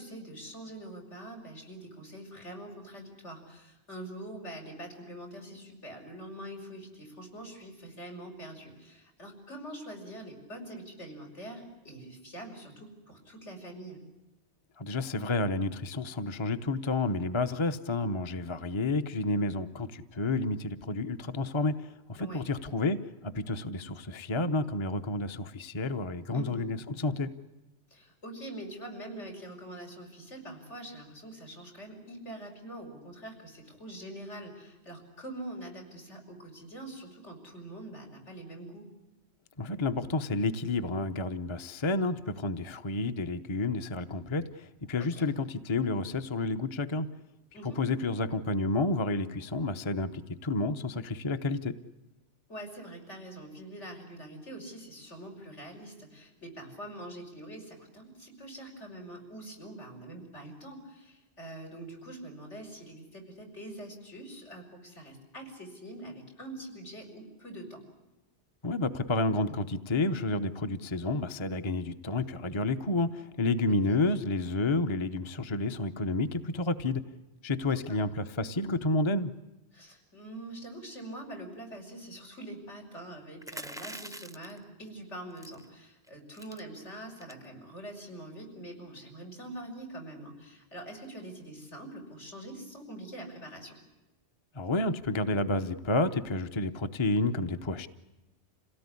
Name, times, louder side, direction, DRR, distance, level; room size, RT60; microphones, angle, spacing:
voice 1, 0.0-14.0 22.2-22.5 26.3-26.7 27.9-38.8 45.0-45.3 47.5-47.8 52.5-67.8 73.7-74.0 77.7-78.0 79.7-93.7, right 1 dB, 80° left, 2 dB, 6.1 m, -44 dB
voice 2, 14.8-27.3 39.6-47.1 47.6-51.7 68.6-77.0 77.4-79.3 94.5-97.9, left 2 dB, 25° left, 10 dB, 0.9 m, -30 dB
sound 1, 83.4-84.6 85.4-85.7 86.0-86.1 86.3-86.6 87.2-87.5, right 1 dB, 5° right, 0.6 m, -43 dB
28.0 x 17.5 x 9.8 m, 1.1 s
omnidirectional pair, 1.2 m